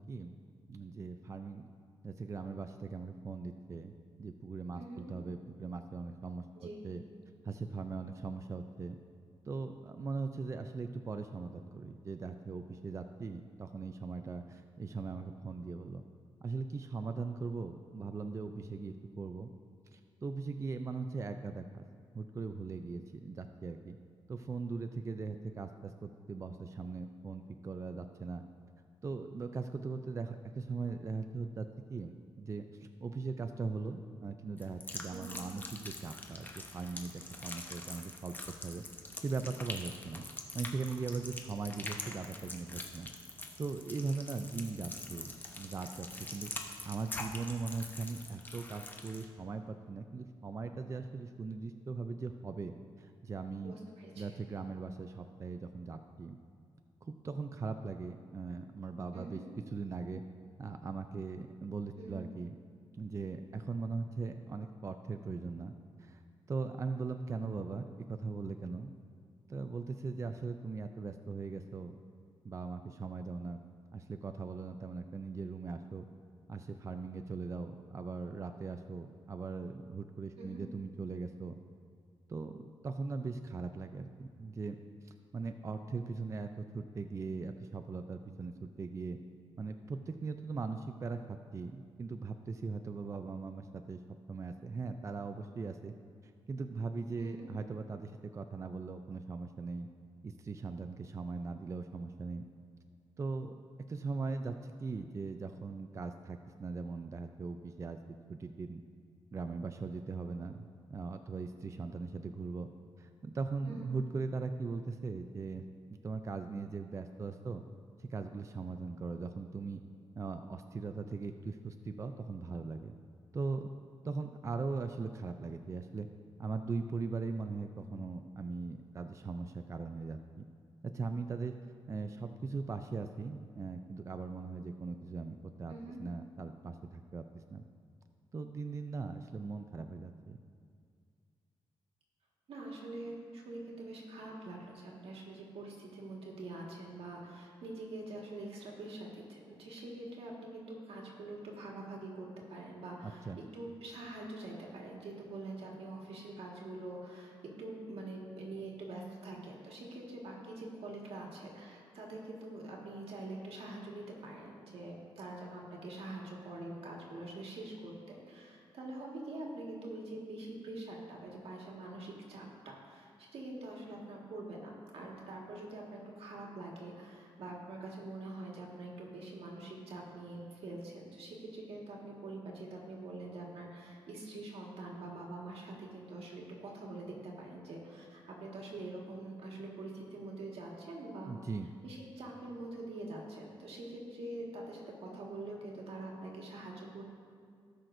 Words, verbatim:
কি যে ফার্মিং যাচ্ছে গ্রামের বাসা থেকে আমাকে ফোন দিচ্ছে যে পুকুরে মাছ হুম, তুলতে হবে, পুকুরে মাছের অনেক সমস্যা জি। হচ্ছে, হাঁসের ফার্মে অনেক সমস্যা হচ্ছে। তো আ মনে হচ্ছে যে আসলে একটু পরে সমাধান করি। যে দেখা যাচ্ছে অফিসে যাচ্ছি, তখন এই সময়টা এই সময় আমাকে ফোন দিয়ে বলল। আসলে কি সমাধান করব? ভাবলাম যে অফিসে গিয়ে একটু করব। তো অফিসে গিয়ে মানে হচ্ছে একগাদা কাজ। হুট করে ভুলে গিয়েছি যাচ্ছি আরকি। তো ফোন দূরে থেকে দেখা যাচ্ছে কাজ-টাজ করতেছি, বসের সামনে ফোন পিক করা যাচ্ছে না। তো ব কাজ করতে, করতে দেখা একটা সময় দেখা যাচ্ছে যাচ্ছে কি যে অফিসের কাজটা হলো, আ কিন্তু দেখা যাচ্ছে যে আমার মানসিক যে চাপটা, যে ফার্মিং এর যে একটা সমস্যা এটা আমাকে সলভ করতে হবে, সেই ব্যাপারটা আবার হচ্ছে না। মানে সেখানে গিয়ে আবার যে সময় দিতে হচ্ছে ব্যাপারটা কিন্তু হচ্ছে না। তো এইভাবে না দিন যাচ্ছে, রাত যাচ্ছে। কিন্তু আমার জীবনে মনে হচ্ছে আমি এত কাজ করে সময় পাচ্ছি না। কিন্তু সময়টা যে আসলে সুনির্দিষ্টভাবে যে হবে, যে আমি বুঝতে পেরেছি। দেখা যাচ্ছে গ্রামের বাসায় সপ্তাহে যখন যাচ্ছি, খুব তখন খারাপ লাগে। অ্যা আমার বাবা হুম, বেশ কিছুদিন আগে আ আমাকে বলেছিল হুম, আরকি যে, "এখন মনে হচ্ছে অনেক অর্থের প্রয়োজন না?" তো আমি বললাম, "কেন বাবা? এ কথা বললে কেন?" তো বলতেছে যে, "আসলে তুমি এত ব্যস্ত হয়ে গেছো, বাবা-মাকে সময় দাও না। আসলে কথা বলো না তেমন একটা। নিজের রুমে আসো, আসে ফার্মিং এ চলে যাও। আবার রাতে আসো। আবার হুট করে শুনি হুম, যে তুমি চলে গেছো।" তো তখন না বেশ খারাপ লাগে আরকি। যে মানে অর্থের পিছনে এত ছুটতে গিয়ে, এত সফলতার পিছনে ছুটতে গিয়ে মানে প্রত্যেক নিয়ত তো মানসিক প্যারা খাচ্ছি। কিন্তু ভাবতেছি হয়তোবা বাবা-মা আমার সাথে সবসময় আছে। হ্যাঁ, তারা অবশ্যই আছে। কিন্তু ভাবি যে হুম, হয়তোবা তাদের সাথে কথা না বললেও কোনো সমস্যা নেই। স্ত্রী সন্তানকে সময় না দিলেও সমস্যা নেই। তো একটা সময় যাচ্ছে কি যে যখন কাজ থাকতেছে না, যেমন দেখা যাচ্ছে অফিসে আজকে ছুটির দিন, গ্রামের বাসাও যেতে হবে না। আ অথবা স্ত্রী সন্তানের সাথে ঘুরবো। তখন হুম, হুট করে তারা কি বলতেছে যে, "তোমার কাজ নিয়ে যে ব্যস্ত আছো, সে কাজগুলো সমাধান করো। যখন তুমি আ অস্থিরতা থেকে একটু স্বস্তি পাও তখন ভালো লাগে।" তো তখন আরো আসলে খারাপ লাগে যে আসলে আমার দুই পরিবারেই মনে হয় কখনো আমি তাদের সমস্যার কারণ হয়ে যাচ্ছি। আচ্ছা, আমি তাদের অ্যা সবকিছুর পাশে আছি। অ্যা কিন্তু আবার মনে হয় যে কোনো কিছু আমি করতে হুম, পারতেছি হুম। না, তার পাশে থাকতে পারতেছি না। তো দিন, দিন না আসলে মন খারাপ হয়ে যাচ্ছে। না আসলে শুনে কিন্তু বেশ খারাপ লাগলো যে আপনি আসলে যে পরিস্থিতির মধ্যে দিয়ে আছেন বা নিজেকে যে আসলে এক্সট্রা প্রেশার দিচ্ছেন যে সেক্ষেত্রে আপনি কিন্তু কাজগুলো একটু ভাগাভাগি করতে পারেন বা আচ্ছা, একটু সাহায্য চাইতে পারেন, যেহেতু বললেন যে আপনি অফিসের কাজগুলো একটু মানে নিয়ে একটু ব্যস্ত থাকেন, তো সেক্ষেত্রে বাকি যে কলিগরা আছে তাদের কিন্তু আপনি চাইলে একটু সাহায্য নিতে পারেন যে তারা যেন আপনাকে সাহায্য করে কাজগুলো আসলে শেষ করতে। তাহলে হবে কি আপনার কিন্তু ওই যে বেশি প্রেশারটা বা যে বাসার মানসিক চাপটা সেটা কিন্তু আসলে আপনার পড়বে না। আর তারপর যদি আপনার একটু খারাপ লাগে বা আপনার কাছে মনে হয় যে আপনার একটু বেশি মানসিক চাপ নিয়ে ফেলছেন, তো সেক্ষেত্রে কিন্তু আপনি পরিবার, যেহেতু আপনি বললেন যে আপনার স্ত্রী, সন্তান বা বাবা-মার সাথে কিন্তু আসলে একটু কথা বলে দেখতে পারেন যে আপনি তো আসলে এরকম আসলে পরিস্থিতির মধ্যে যাচ্ছেন বা জি, বেশি চাপের মধ্য দিয়ে যাচ্ছেন। তো সেক্ষেত্রে তাদের সাথে কথা বললেও কিন্তু তারা আপনাকে সাহায্য করবে।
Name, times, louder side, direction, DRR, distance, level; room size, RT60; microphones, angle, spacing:
voice 1, 0.7-1.7 2.0-3.9 4.2-7.0 7.4-9.0 9.4-16.0 16.4-19.5 19.9-21.9 22.1-24.0 24.3-28.4 29.0-38.8 39.2-40.2 40.5-43.1 43.6-46.5 46.8-53.8 54.2-56.4 57.0-59.4 59.7-60.2 60.6-62.6 62.9-65.7 66.0-66.2 66.5-68.9 69.5-72.0 72.4-73.6 73.9-76.1 76.5-81.5 82.3-84.8 85.0-89.2 89.6-94.0 94.3-96.0 96.2-99.9 100.2-102.4 103.2-103.5 103.9-108.0 108.3-108.8 109.3-112.7 113.0-115.6 116.0-117.6 118.0-119.8 120.2-122.9 123.3-123.7 124.0-126.1 126.4-130.4 130.8-131.5 131.9-135.7 136.0-137.6 138.3-140.4 153.0-153.4 191.3-191.7, right 4 dB, 30° right, 7 dB, 0.4 m, -40 dB
voice 2, 4.7-5.1 6.5-6.8 35.1-35.4 53.6-54.3 59.1-59.4 62.0-62.2 80.4-80.6 97.2-97.5 113.6-113.9 135.7-136.0 142.5-153.3 153.5-191.3 191.8-197.1, right 2 dB, 85° right, -1 dB, 1.7 m, -45 dB
sound 1, 34.6-49.3, left 2 dB, 20° left, 0.8 m, -45 dB
17.5 x 5.9 x 2.6 m, 2.2 s
cardioid pair, 105°, 10 cm